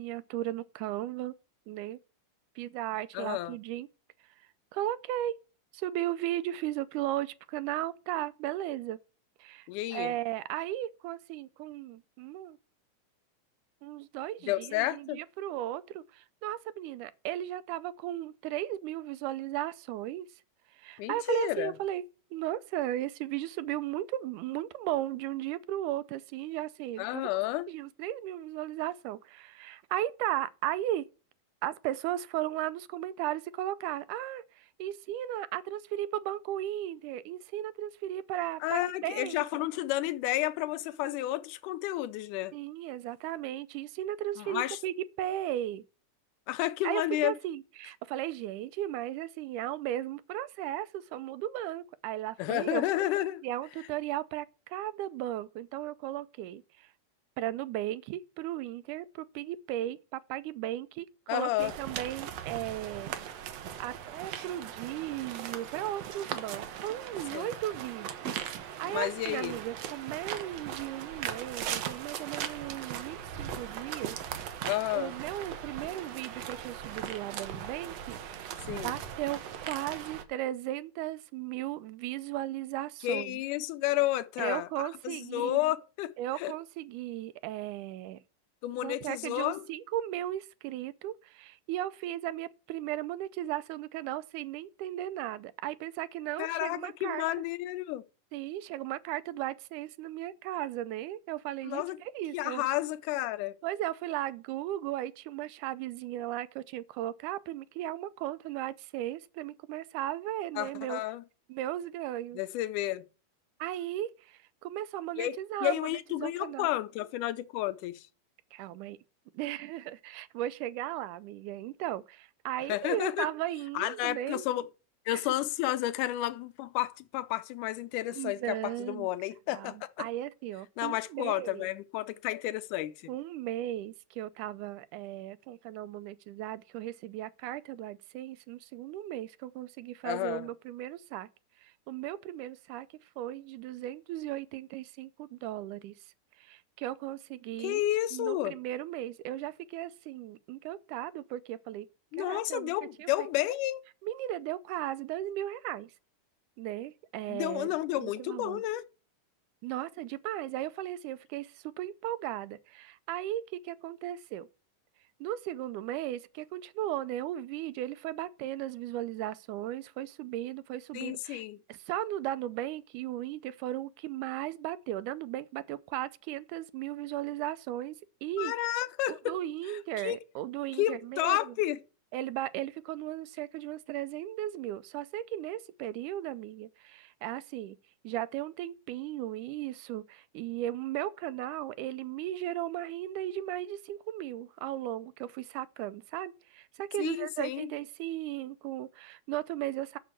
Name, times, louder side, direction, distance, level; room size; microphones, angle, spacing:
voice 1, 0.0-1.3 1.7-2.0 2.6-3.9 4.7-5.3 5.7-9.0 9.4-12.6 13.8-20.3 20.8-22.0 22.3-27.3 27.7-31.0 31.6-39.6 41.0-41.2 42.5-45.8 46.8-52.9 53.4-56.9 57.4-63.1 63.8-68.2 68.5-74.2 74.6-83.4 84.4-85.7 86.2-88.2 88.8-97.2 98.3-102.7 103.6-111.0 111.5-112.4 113.6-116.7 118.5-119.0 119.3-124.5 125.1-125.2 128.1-129.1 129.5-131.6 133.1-141.3 141.6-142.9 143.2-145.9 146.4-147.8 148.1-151.9 152.1-152.7 153.0-153.1 154.0-155.9 156.6-157.7 158.0-158.6 159.6-164.5 165.2-171.4 171.7-178.0 178.2-178.5 179.1-181.5 182.1-187.8 188.0-200.0, right 13 dB, 85° right, 2.1 m, -36 dB
voice 2, 3.1-3.6 9.7-10.1 14.4-15.2 21.0-21.7 27.0-27.7 38.6-42.5 44.4-44.8 46.5-47.3 52.4-53.4 61.3-61.7 67.3-67.5 68.8-69.6 74.7-75.1 78.7-78.9 83.0-86.5 88.6-89.7 96.4-98.0 101.6-102.0 102.3-103.5 110.6-111.2 112.3-113.0 115.2-118.1 122.7-123.3 123.7-124.7 125.1-129.9 130.8-132.9 140.0-140.5 147.6-148.5 152.1-153.8 157.3-158.9 170.9-171.6 178.4-179.4 180.0-180.2 180.8-181.8 197.0-197.7, left 15 dB, 90° left, 2.2 m, -31 dB
sound 1, 61.6-80.2, right 9 dB, 65° right, 1.8 m, -39 dB
6.7 x 6.3 x 7.4 m
omnidirectional pair, 3.5 m